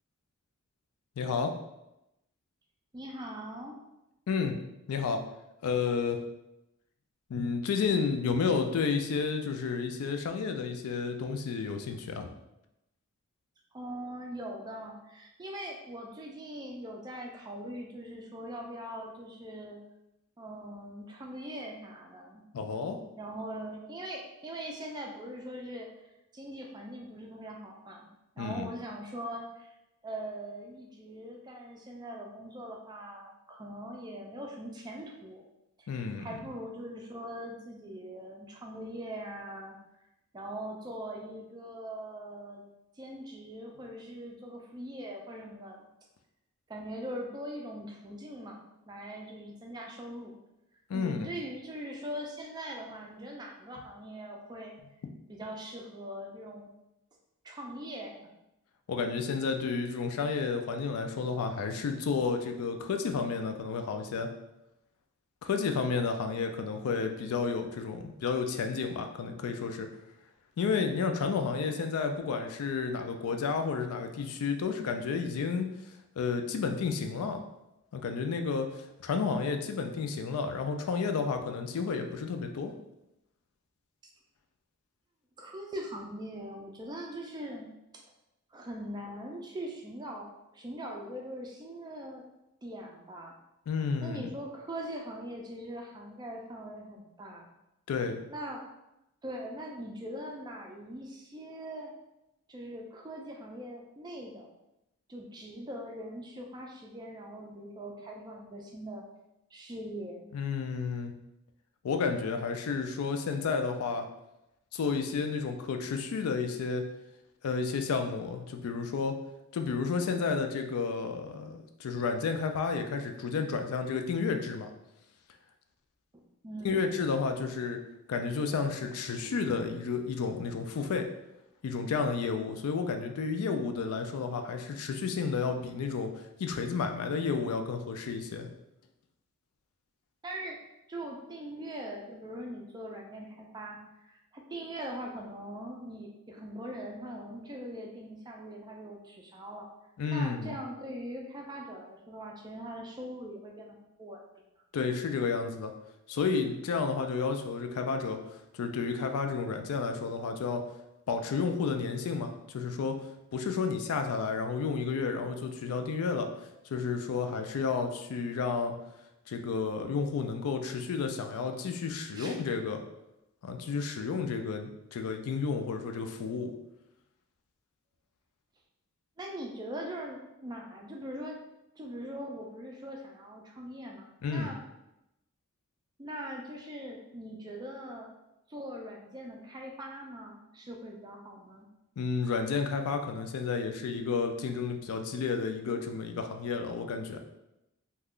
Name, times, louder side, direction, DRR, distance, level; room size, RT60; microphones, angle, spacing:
voice 1, 1.2-1.5 4.3-4.6 4.9-5.2 5.6-6.2 7.3-12.3 22.5-23.0 28.4-28.7 35.9-36.3 50.9-51.3 58.9-64.3 65.4-69.9 70.6-75.7 76.2-77.4 77.9-82.7 93.7-94.3 97.9-98.2 110.3-111.1 111.8-114.1 114.7-116.8 117.4-119.2 119.5-124.7 126.6-127.8 128.1-131.1 131.6-136.1 136.4-138.5 150.0-150.5 154.7-155.7 156.1-158.2 158.5-160.6 161.1-163.0 163.3-166.3 166.7-168.8 169.3-172.8 173.4-176.5 184.2-184.5 192.0-197.2, left 5 dB, 80° left, 6 dB, 0.3 m, -31 dB
voice 2, 2.9-3.8 13.7-19.8 20.4-22.5 23.2-28.1 28.4-29.7 30.0-35.4 35.8-35.9 36.2-39.8 40.3-42.6 42.9-45.9 46.7-50.4 50.9-54.7 55.3-56.7 57.4-58.3 85.4-88.0 88.5-92.2 92.6-93.4 94.0-97.5 98.3-98.6 99.2-101.9 102.5-104.5 105.1-109.0 109.5-110.3 126.1-126.9 140.2-140.6 140.9-143.8 144.1-149.7 150.1-154.2 172.1-172.4 179.2-181.4 181.8-184.6 186.0-188.1 188.5-191.7, equal, 20° right, 1 dB, 0.3 m, -41 dB
2.4 x 2.2 x 3.5 m, 0.90 s
head